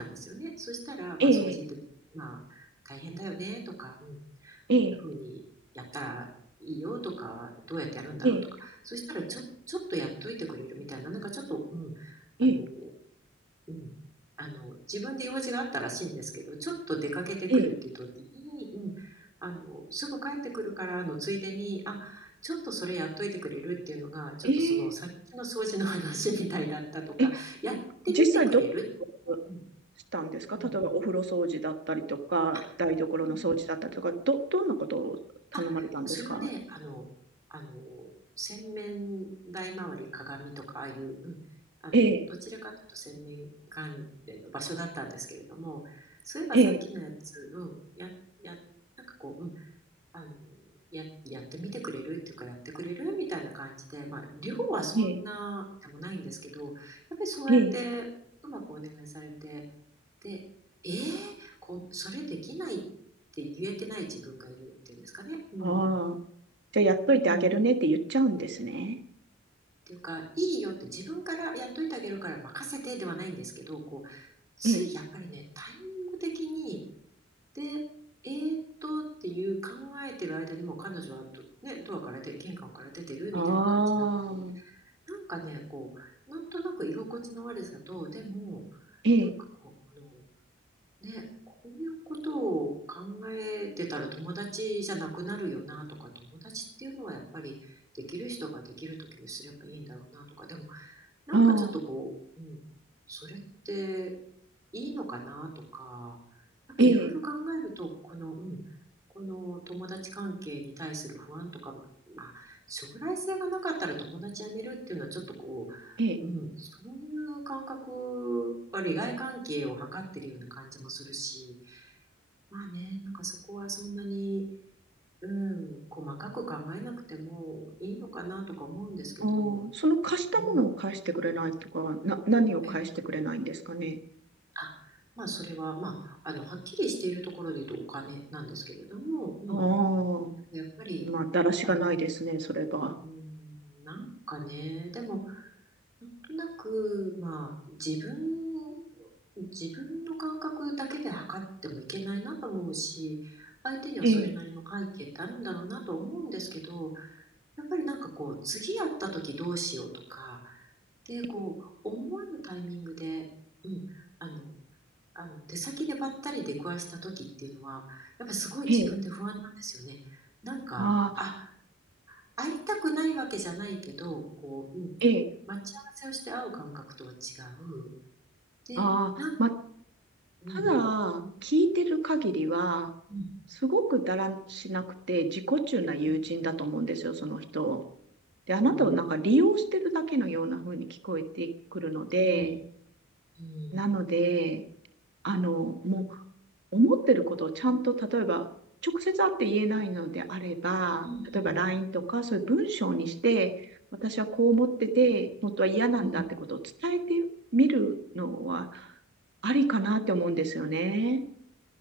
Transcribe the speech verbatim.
なんですよね。そしたら、まあ、掃除ええ、の時、まあ、大変だよねとか、うん、こんなええ、風にやったらいいよとか、どうやってやるんだええ、ろうとか、そしたらちょちょっとやっといてくれるみたいな、なんかちょっと、うん、あの、ええ、うん、あの、自分で用事があったらしいんですけど、ちょっと出かけてくるっええ、ていう時に、うん、あの、すぐ帰ってくるからのついでに、あ、ちょっとそれやっといてくれるっていうのが、ちょっとそのええ、さっきの掃除の話みたいだったとえ、か、やってみてく実際どこれる、うん、したんですか？例えうん。ばお風呂掃除だったりとか、台所の掃除だったりとか、どどんなことをあ、頼まれたんですか？それはね、あのあの、洗面台周り、鏡とかああいう、うん、あの、ええ、どちらかというと洗面関連の場所だったんですけれども、そういえばええ、さっきのやつ、うん、ややなんかこう、うん、あの、ややってみてくれるっていうか、やってくれるみたいな感じで、まあ、量はそんええ、なでもないんですけど、やっぱりそうやっええ、てうまくお願いされて、で、えー、こそれできないって言えてない自分がいるっていうんですかね。うん。ああ、じゃ、やっといてあげるうん。ねって言っちゃうんですね。っていうか、いいよって自分からやっといてあげるから任せてではないんですけど、こう、ついええ、やっぱりね、タイミング的に、で、えーっとっていう考えてる間にも彼女はと、ね、ドアから出て、玄関から出てるあみたいな感じなんで、あ、なんかね、こう、なんとなく居心地の悪さと、でも、なんかええ、こう、あの、ね、こういうことを考えてたら友達じゃなくなるよなとか、友達っていうのはやっぱりできる人ができる時にすればいいんだろうなとか、でもあなんかちょっとあ、こう、うん、それっていいのかなとか、なんかええ、いろいろ考えると、この、うん、この友達関係に対する不安とかも、まあ、将来性がなかったら友達辞めるっていうのはちょっとこう、うええ、ん、そういう感覚は利害関係を図ってるような感じもするし、まあね、なんかそこはそんなに、うん、細かく考えなくてもいいのかなとか思うんですけあど、あ、その貸したものをうん、返してくれないとかは、な何を返してくれないんですかね？あ、まあそれは、まあ、あの、はっきりしているところで言うとお金なんですけれども、うあん、あ、やっぱり、まあ、だらしがないですね、それは。うん、なんかね、でも、なんとなく、まあ、自分、自分の感覚だけで測ってもいけないなと思うし、相手にはそれなええ、りの背景ってあるんだろうなと思うんですけど、やっぱりなんかこう、次会った時どうしようとか、で、こう、思わぬタイミングで、うん、あの、あの出先でばったり出くわした時っていうのは、やっぱすごい自分でええ、不安なんですよね。なんか、ああ、あ、会いたくないわけじゃないけど、こう、うん、ええ、待ち合わせをして会う感覚とは違う。で、ああ、なん、ま、ただ、うん、聞いてる限りは、うん、すごくだらしなくて、自己中な友人だと思うんですよ、その人。で、あなたをなんか利用してるだけのような風に聞こえてくるので、うん、なので、あの、もう思ってることをちゃんと例えば、直接会って言えないのであれば、うん、例えば ライン とかそういう文章にして、私はこう思ってて、本当は嫌なんだってことを伝えてみるのはありかなって思うんですよね。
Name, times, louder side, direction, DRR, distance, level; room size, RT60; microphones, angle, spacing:
voice 1, 0.0-1.8 2.1-4.6 5.0-5.4 5.7-6.3 6.6-12.9 13.7-13.9 14.4-17.7 18.0-27.8 28.0-28.8 29.5-29.6 30.6-30.7 33.2-33.4 35.5-37.0 37.5-38.1 38.4-41.4 41.8-42.1 42.5-46.6 46.9-48.1 48.4-48.6 49.2-49.7 50.1-50.5 50.9-58.1 58.4-59.6 60.2-60.4 60.8-62.8 63.4-65.8 67.1-67.5 69.9-74.3 74.6-76.8 77.5-77.8 78.2-84.1 84.6-88.6 89.2-89.3 89.9-90.2 91.0-102.6 103.1-103.4 103.6-104.1 104.7-106.4 106.8-108.6 109.1-111.8 112.1-121.9 122.5-124.4 125.2-129.6 130.3-130.6 132.6-132.7 134.6-139.6 140.5-141.1 141.6-141.7 143.0-145.6 146.0-149.1 149.4-157.3 157.6-160.7 161.1-163.2 163.6-164.5 165.1-170.9 171.2-171.5 172.1-174.9 175.5-177.9 178.7-178.9 179.2-179.3 180.4-180.7 181.2-181.3 183.1-183.2 186.0-186.1 188.6-189.1 192.1-192.5 193.4-193.8 201.0-201.6 206.0-206.2, right 2 dB, 15° right, 0 dB, 3.7 m, -37 dB
voice 2, 1.2-1.6 4.7-5.0 8.2-8.4 12.4-12.6 17.5-17.7 24.4-24.9 27.2-27.3 28.2-28.6 29.3-29.4 30.1-35.2 35.6-36.5 41.9-42.2 46.5-46.8 54.9-55.2 57.5-57.7 65.6-66.2 66.7-69.0 74.6-74.8 83.3-84.6 89.0-89.3 101.3-101.8 106.8-107.1 116.0-116.2 129.2-134.0 139.5-140.3 141.0-142.9 154.0-154.3 168.7-168.9 170.8-171.1 175.0-175.3 178.8-179.1 179.4-179.5 180.5-182.9 183.6-187.8 188.5-192.6 193.7-194.6 195.2-196.2 196.7-198.5 198.8-201.1 201.3-203.5 204.0-206.2 206.5-208.9 209.4-211.2, right 2 dB, 55° right, 8 dB, 1.4 m, -26 dB
21.5 x 11.5 x 5.0 m, 0.67 s
head